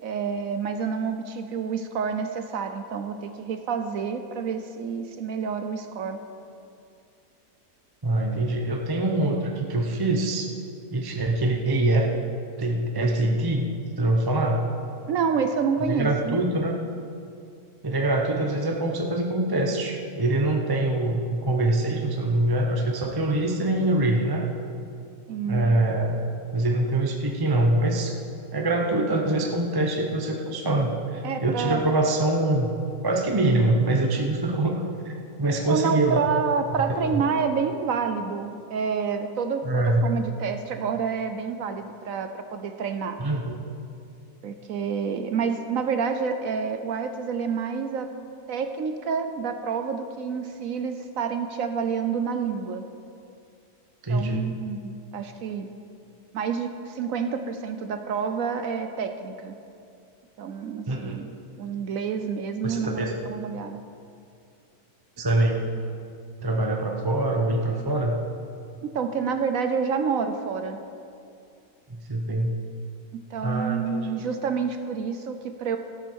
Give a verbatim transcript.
é, mas eu não obtive o score necessário, então vou ter que refazer para ver se, se melhora o score. Ah, entendi. Eu tenho um outro aqui que eu fiz, é aquele A S A T, você já ouviu falar? Não, esse eu não conheço. Ele é gratuito, né? Ele é gratuito, às vezes é bom você fazer como teste. Ele não tem o Conversation, se eu não me engano, acho que ele só tem o Listening e o Read, né? Hum. É, mas ele não tem o Speaking, não. Mas é gratuito, às vezes como teste aí que você funciona. É, eu pra... tive aprovação quase que mínima, mas eu tive, mas consegui. Para treinar é bem válido. É, toda, toda é. forma de teste agora é bem válido para poder treinar. Hum. Porque, mas na verdade é, o I E L T S ele é mais a técnica da prova do que em si eles estarem te avaliando na língua. Entendi. Então, acho que mais de cinquenta por cento da prova é técnica. Então, assim, uhum. o inglês mesmo você não está avaliado. Você também trabalha para fora ou vir para fora? Então, porque na verdade eu já moro fora. Você tem. Então, ah, justamente por isso que para eu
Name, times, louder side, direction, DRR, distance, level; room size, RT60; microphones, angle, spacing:
voice 1, 0.0-6.2 15.1-16.4 25.3-25.6 31.2-31.8 35.7-43.2 44.4-48.1 48.5-52.8 54.1-55.7 56.3-59.5 60.4-61.3 61.6-63.8 68.8-70.8 73.1-75.8, right 6 dB, 65° right, 7 dB, 1.1 m, -28 dB
voice 2, 8.0-10.5 10.9-12.1 12.6-13.7 14.0-14.6 15.9-16.8 17.8-24.5 25.4-28.1 28.5-32.7 33.0-35.1 35.4-36.2 36.9-37.2 39.6-40.1 43.2-43.6 54.0-54.4 60.9-61.2 62.6-63.1 65.2-65.7 66.4-68.2 71.9-72.5 73.4-74.1, right 2 dB, 20° right, 1 dB, 0.7 m, -24 dB
13.0 x 8.9 x 6.3 m, 2.5 s
omnidirectional pair, 1.6 m